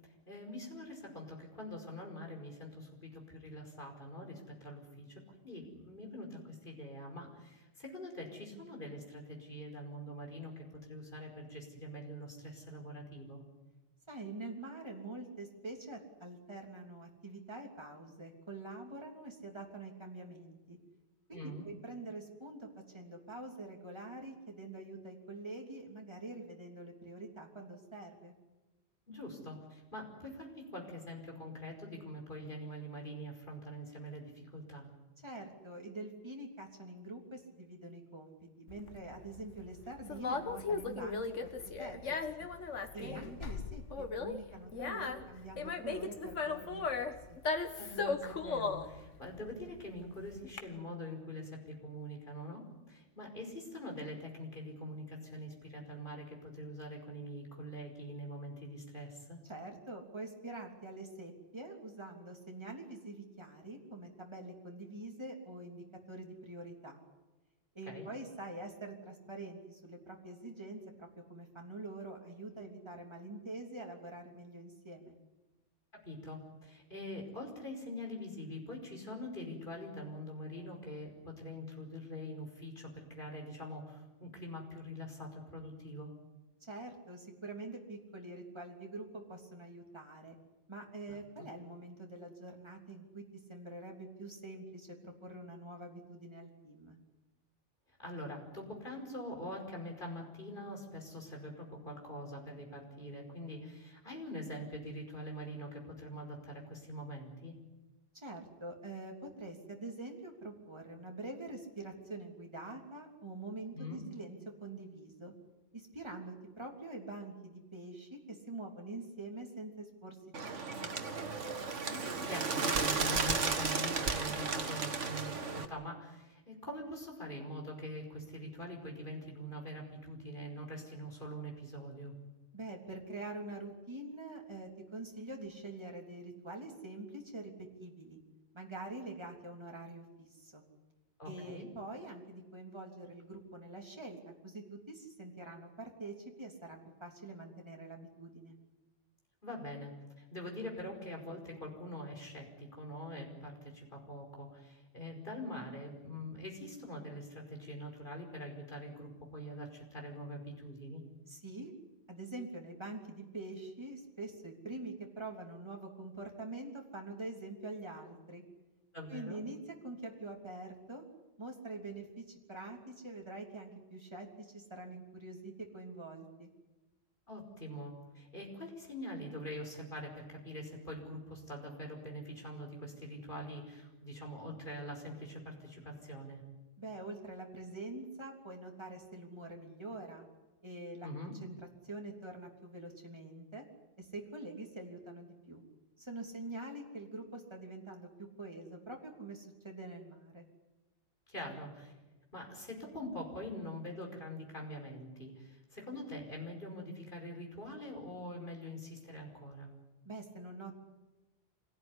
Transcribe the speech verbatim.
Ehm, mi sono resa conto che quando sono al mare mi sento subito più rilassata, no, rispetto all'ufficio e quindi mi è venuta questa idea, ma secondo te ci sono delle strategie dal mondo marino che potrei usare per gestire meglio lo stress lavorativo? Sai, nel mare molte specie a- alternano attività e pause, collaborano e si adattano ai cambiamenti. Quindi puoi Mm. prendere spunto facendo pause regolari, chiedendo aiuto ai colleghi e magari rivedendo le priorità quando serve. Giusto, ma puoi farmi qualche esempio concreto di come poi gli animali marini affrontano insieme le difficoltà? Certo, i delfini cacciano in gruppo e si dividono i compiti, mentre ad esempio le So the sardine volleyball team is nuotano in looking really banchi good per this year. Yeah, proteggersi. they won their last E game. anche le Oh, seppie really? comunicano tra loro Yeah, they cambiando might make it colore to the per final four. proteggersi. That is Eh, so non sapevo. cool. Ma devo dire che mi incuriosisce il modo in cui le seppie comunicano, no? Ma esistono delle tecniche di comunicazione ispirate al mare che potrei usare con i miei colleghi nei momenti di stress? Certo, puoi ispirarti alle seppie usando segnali visivi chiari come tabelle condivise o indicatori di priorità. E poi, Ok? sai, essere trasparenti sulle proprie esigenze, proprio come fanno loro, aiuta a evitare malintesi e a lavorare meglio insieme. Capito. E oltre ai segnali visivi, poi ci sono dei rituali dal mondo marino che potrei introdurre in ufficio per creare, diciamo, un clima più rilassato e produttivo? Certo, sicuramente piccoli rituali di gruppo possono aiutare, ma eh, qual è Esatto. il momento della giornata in cui ti sembrerebbe più semplice proporre una nuova abitudine al team? Allora, dopo pranzo o anche a metà mattina spesso serve proprio qualcosa per ripartire, quindi hai un esempio di rituale marino che potremmo adattare a questi momenti? Certo, ehm, potresti ad esempio proporre una breve respirazione guidata o un momento di Mm? silenzio condiviso, ispirandoti proprio ai banchi di pesci che si muovono insieme senza esporsi troppo. Mi piace l'idea di un momento condiviso senza esagerare in difficoltà, ma eh, come posso fare in modo che questi rituali poi diventino una vera abitudine e non restino solo un episodio? Beh, per creare una routine, ehm, ti consiglio di scegliere dei rituali semplici e ripetibili, magari legati a un orario fisso. Ok? E poi anche di coinvolgere il gruppo nella scelta, così tutti si sentiranno partecipi e sarà più facile mantenere l'abitudine. Va bene. Devo dire però che a volte qualcuno è scettico, no? E partecipa poco. Eh, dal mare, mm, esistono delle strategie naturali per aiutare il gruppo poi ad accettare nuove abitudini? Sì, ad esempio nei banchi di pesci spesso i primi che provano un nuovo comportamento fanno da esempio agli altri. Quindi Davvero? inizia con chi è più aperto, mostra i benefici pratici e vedrai che anche i più scettici saranno incuriositi e coinvolti. Ottimo. E quali segnali dovrei osservare per capire se poi il gruppo sta davvero beneficiando di questi rituali, diciamo, oltre alla semplice partecipazione? Beh, oltre alla presenza puoi notare se l'umore migliora e la Mhm. concentrazione torna più velocemente e se i colleghi si aiutano di più. Sono segnali che il gruppo sta diventando più coeso, proprio come succede nel mare. Chiaro. Ma se dopo un po' poi non vedo grandi cambiamenti, secondo te è meglio modificare il rituale o è meglio insistere ancora? Beh, se non noti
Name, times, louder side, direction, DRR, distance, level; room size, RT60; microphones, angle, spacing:
voice 1, 0.3-13.4 21.3-21.7 29.1-34.9 43.0-43.2 47.8-52.6 52.9-59.4 67.9-68.1 75.9-86.1 98.0-107.6 113.7-114.0 121.8-132.1 141.2-141.7 149.4-161.0 168.9-169.4 177.3-186.4 191.0-191.3 201.3-201.9 202.3-209.7, equal, 45° left, 1 dB, 5.7 m, -44 dB
voice 2, 14.1-20.8 21.3-22.7 22.9-28.3 35.2-42.2 42.9-47.4 59.4-67.0 67.7-75.1 86.6-90.4 90.7-93.2 93.5-97.0 108.1-115.3 115.7-120.9 132.5-138.2 138.5-140.6 141.2-148.5 161.2-161.7 162.1-168.4 169.1-171.0 171.4-176.5 186.8-190.2 190.6-193.6 194.0-195.6 196.0-200.4 210.0-210.8, right 2 dB, 25° right, 1 dB, 3.3 m, -45 dB
Conversation, 38.7-50.6, left 4 dB, 90° left, 1.8 m, -37 dB
Bird, 120.3-125.6, right 4 dB, 85° right, 1.9 m, -34 dB
26.0 x 17.5 x 10.0 m, 1.1 s
omnidirectional pair, 1.2 m